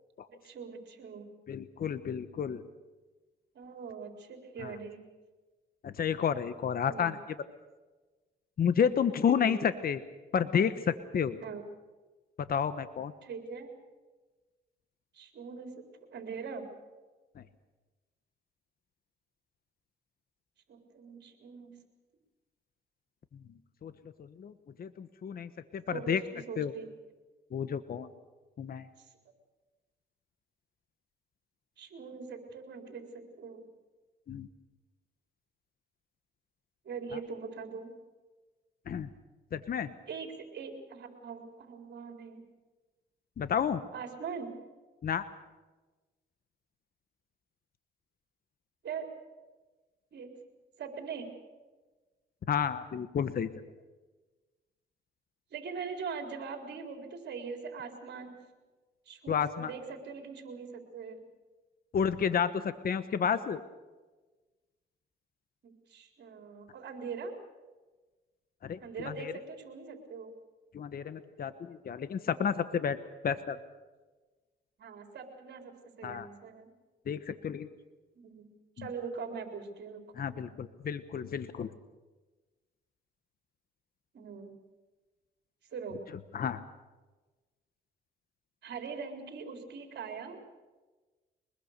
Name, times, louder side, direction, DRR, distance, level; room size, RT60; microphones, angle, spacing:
voice 1, 0.3-1.3 3.5-5.0 6.9-7.1 9.2-9.6 11.4-11.6 13.2-13.7 15.1-16.7 20.7-21.7 25.9-26.9 29.0-29.1 31.8-33.7 36.8-37.9 40.1-42.4 43.9-44.5 48.8-49.1 50.1-50.3 50.8-51.3 55.5-58.4 59.1-61.2 65.6-67.3 68.8-70.3 74.8-76.7 78.1-78.5 78.8-80.0 80.4-80.5 84.1-84.5 85.7-86.0 88.6-90.4, right 5 dB, 60° right, 4 dB, 4.2 m, -42 dB
voice 2, 1.5-2.6 4.6-4.7 5.8-7.2 8.6-10.0 10.3-11.4 12.5-13.1 23.8-23.9 24.4-24.5 24.8-26.2 26.6-26.7 27.5-28.1 28.6-28.9 34.3-34.5 38.9-39.1 39.5-39.9 43.4-43.8 45.0-45.2 52.5-53.5 59.3-59.7 61.9-63.6 68.6-68.8 69.2-69.3 70.7-73.6 76.0-76.3 77.1-77.7 78.8-78.9 80.2-81.7 86.3-86.6, left 7 dB, 50° left, 12 dB, 1.1 m, -31 dB
23.5 x 21.0 x 6.7 m, 1.2 s
cardioid pair, 90°, 20 cm